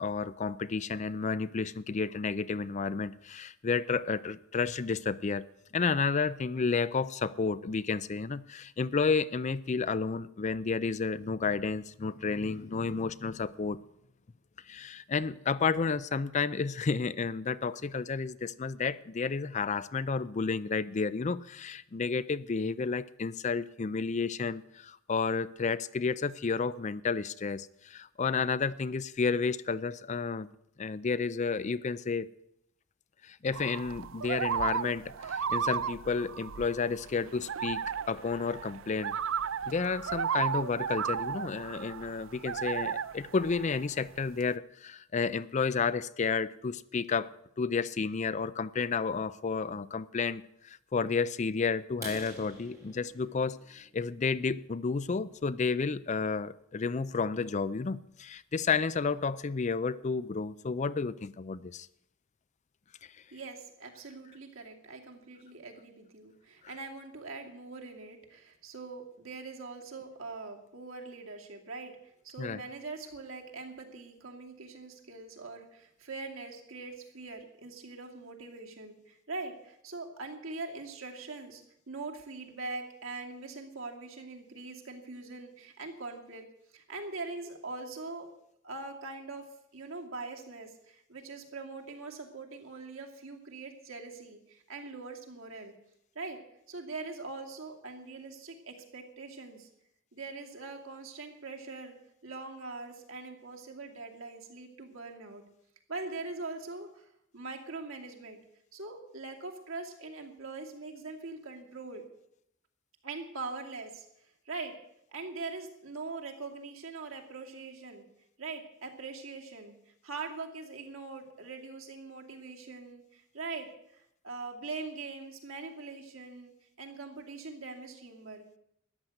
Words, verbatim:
or competition and manipulation create a negative environment where tr- uh, tr- trust disappear. And another thing, lack of support, we can say, you know, employee may feel alone when there is uh, no guidance, no training, no emotional support. And apart from that, sometimes is and the toxic culture is this much that there is harassment or bullying right there, you know. Negative behavior like insult, humiliation, or threats creates a fear of mental stress. Or another thing is fear based cultures. Uh, uh, there is a, you can say, if in their environment, in some people, employees are scared to speak upon or complain. There are some kind of work culture, you know, uh, in uh, we can say it could be in any sector. Their uh, employees are scared to speak up to their senior or complain uh, for uh, complaint for their senior to higher authority, just because if they di- do so, so they will uh, remove from the job, you know. This silence allow toxic behavior to grow. So what do you think about this? Yes, absolutely correct. I completely agree with you. And I want to add more in it. So, there is also uh, poor leadership, right? So, Right. managers who lack empathy, communication skills, or fairness creates fear instead of motivation, right? So, unclear instructions, note feedback, and misinformation increase confusion and conflict. And there is also a kind of, you know, biasness which is promoting or supporting only a few creates jealousy and lowers morale, right? So there is also unrealistic expectations. There is a constant pressure, long hours, and impossible deadlines lead to burnout, while there is also micromanagement. So lack of trust in employees makes them feel controlled and powerless, right? And there is no recognition or appreciation, right? Appreciation, hard work is ignored, reducing motivation, right? Uh, blame games, manipulation, and competition damage teamwork.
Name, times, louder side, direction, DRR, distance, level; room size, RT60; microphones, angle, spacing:
voice 1, 0.0-5.5 5.7-13.8 14.7-30.5 30.8-32.3 33.2-39.2 39.7-61.9 72.4-72.6, left 5 dB, 35° left, 17 dB, 0.4 m, -31 dB
sound 1, 33.5-44.4, right 7 dB, 70° right, 0.5 m, -34 dB
sound 2, 51.9-55.7 56.2-56.4 56.8-56.9 57.4-57.5 57.8-57.9 58.4-58.5 58.7-59.2, right 1 dB, 15° right, 4.5 m, -48 dB
voice 2, 63.3-86.5 86.7-88.3 88.6-89.5 89.7-95.7 96.1-96.4 96.7-99.7 100.1-101.9 102.2-105.4 105.9-108.4 108.7-112.0 113.0-114.1 114.5-114.8 115.1-118.1 118.4-126.5 126.8-128.6, right 3 dB, 85° right, 1 dB, 2.6 m, -42 dB
13.5 x 10.0 x 7.9 m, 0.76 s
head